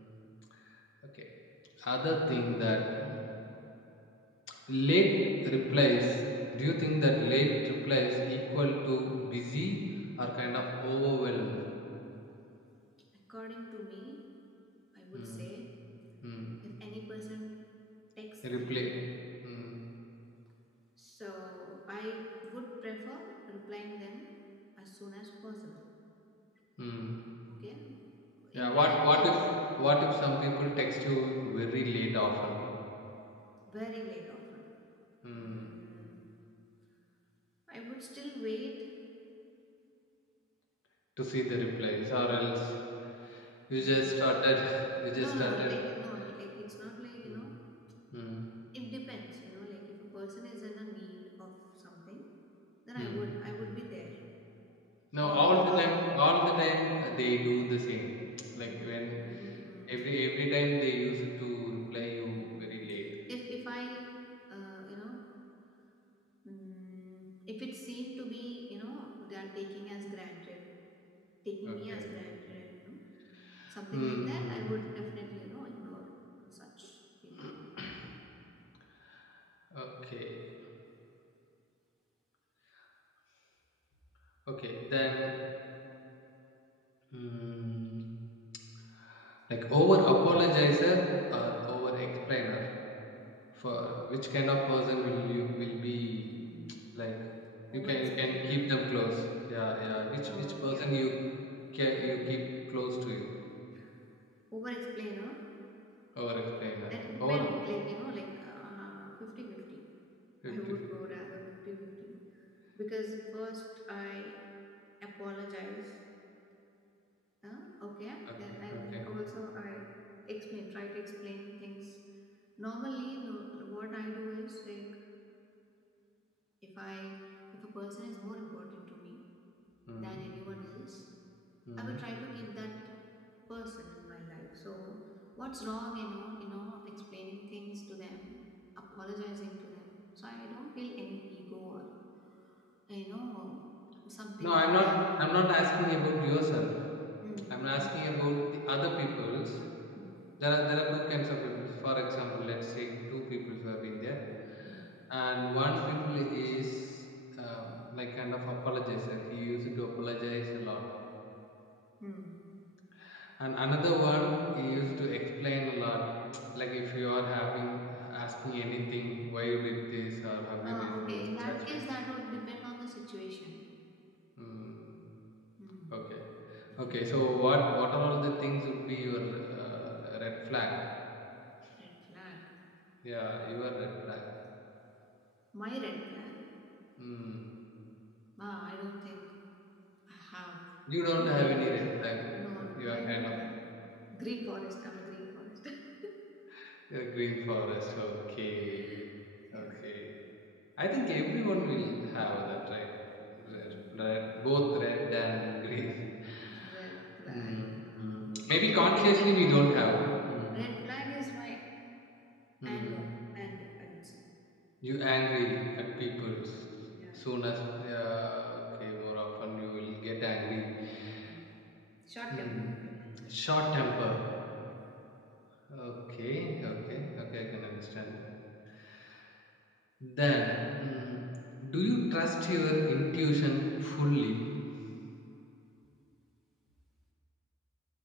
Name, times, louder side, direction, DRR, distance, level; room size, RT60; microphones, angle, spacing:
voice 1, 1.8-3.3 4.7-6.3 6.5-9.8 10.2-11.7 15.1-15.4 16.2-16.5 18.4-19.0 19.4-19.8 26.8-27.2 28.5-29.5 29.8-32.6 35.2-35.7 41.2-42.8 43.2-43.4 43.7-45.7 47.2-47.4 48.1-48.5 53.0-53.2 55.1-58.1 58.6-59.2 59.9-63.0 72.0-72.1 73.4-74.6 77.3-77.5 77.8-78.0 79.1-79.2 79.7-80.4 84.5-85.4 87.1-88.0 89.0-92.7 93.6-96.4 96.9-97.3 97.7-101.1 101.7-102.4 102.7-103.3 106.2-106.9 107.2-107.5 110.4-110.5 118.7-119.0 129.9-130.2 131.7-132.0 144.4-146.8 147.5-149.6 150.4-154.2 154.5-154.8 155.1-157.0 157.4-160.9 163.0-166.1 166.5-170.9 171.5-171.8 174.4-174.9 175.9-176.3 176.5-180.8 183.0-184.3 187.0-187.5 190.9-192.2 192.8-193.3 196.6-198.9 199.5-200.2 200.8-202.9 203.4-207.0 207.3-210.0 210.3-210.6 212.6-213.0 214.8-216.6 217.1-221.4 222.3-222.7 223.3-224.3 225.7-228.2 228.8-229.2 230.0-231.2 231.6-234.5, equal, 60° left, 1 dB, 0.7 m, -32 dB
voice 2, 13.3-14.3 14.9-15.6 16.6-17.6 18.2-18.9 21.0-24.3 24.8-25.9 27.6-28.0 28.4-29.3 30.1-30.3 33.7-34.6 35.3-36.2 37.7-38.9 43.7-44.2 45.2-47.6 48.7-52.3 52.9-54.2 55.2-56.1 58.7-58.9 59.2-60.1 62.3-64.1 64.5-65.2 66.4-70.6 71.4-73.0 73.7-76.1 76.4-77.5 96.2-96.7 97.7-98.7 100.2-101.2 102.0-102.3 103.7-104.0 104.5-105.4 106.9-109.8 110.5-112.5 112.8-114.4 115.0-116.0 117.4-119.9 120.3-122.0 122.6-124.9 126.6-127.2 127.5-129.2 130.0-131.1 131.8-132.8 133.5-135.0 135.4-138.4 138.8-141.9 142.2-142.6 142.9-143.6 144.0-144.9 147.2-148.0 149.9-150.2 154.6-154.9 162.0-162.4 170.6-173.6 175.6-176.0 176.7-177.0 181.7-182.4 185.5-186.4 188.4-189.3 190.1-190.6 191.2-191.9 192.3-193.6 194.1-196.2 198.5-199.1 199.5-199.8 203.5-203.9 206.5-209.8 210.5-211.6 212.6-214.2 216.2-216.4 217.0-217.3 221.2-221.5 222.1-222.9, equal, ahead, -4 dB, 0.7 m, -44 dB
8.7 x 7.6 x 2.4 m, 2.8 s
head